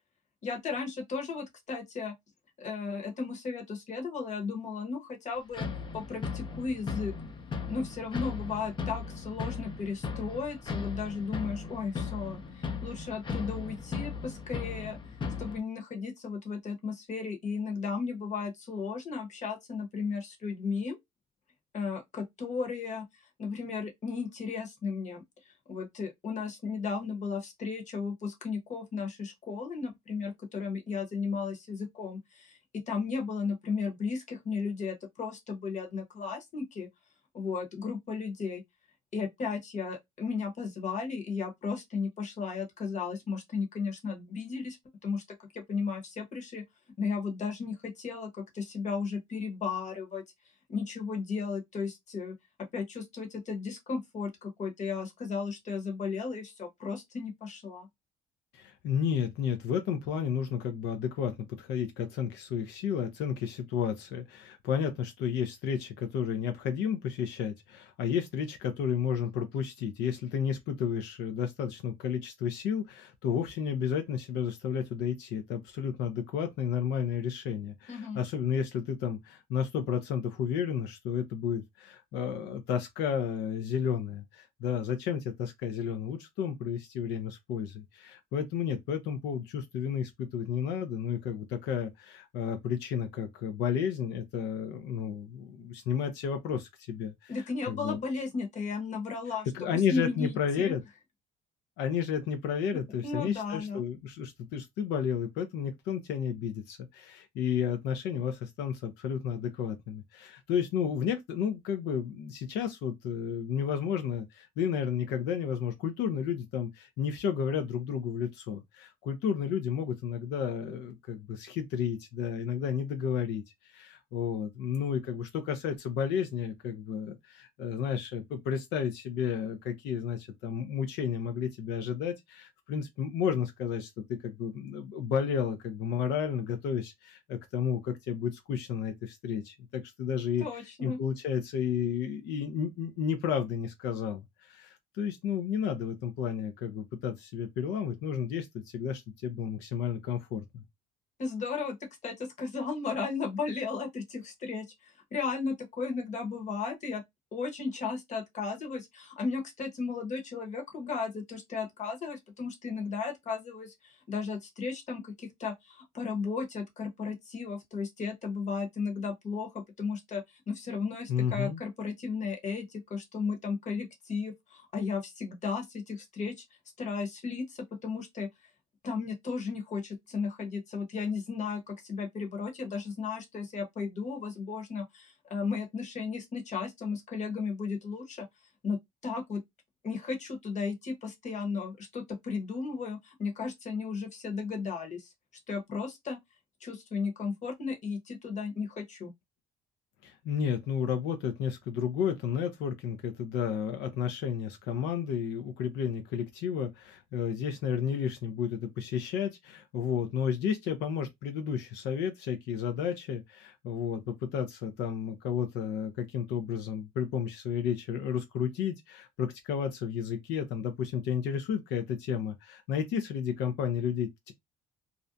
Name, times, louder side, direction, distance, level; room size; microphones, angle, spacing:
voice 1, 0.4-2.1 2.6-5.7 5.9-7.1 7.7-15.0 15.4-21.0 21.7-23.0 23.4-36.9 37.3-38.6 39.1-44.8 45.0-45.2 45.5-46.6 47.0-50.2 50.7-52.3 52.7-57.9 77.9-78.2 97.3-100.7 103.0-103.8 140.4-141.0 151.2-151.8 152.0-157.0 157.3-176.4 176.8-178.3 178.8-188.3 188.6-189.4 189.8-195.1 195.5-196.2 196.6-199.1, left 5 dB, 45° left, 1.0 m, -35 dB
sound 1, 5.5-15.6, left 5 dB, 30° left, 0.4 m, -37 dB
voice 2, 58.5-97.4 97.7-98.0 99.5-100.8 101.8-140.5 140.8-150.6 171.1-171.6 200.0-224.3, left 8 dB, 90° left, 0.5 m, -32 dB
2.4 x 2.1 x 2.5 m
cardioid pair, 110°, 17 cm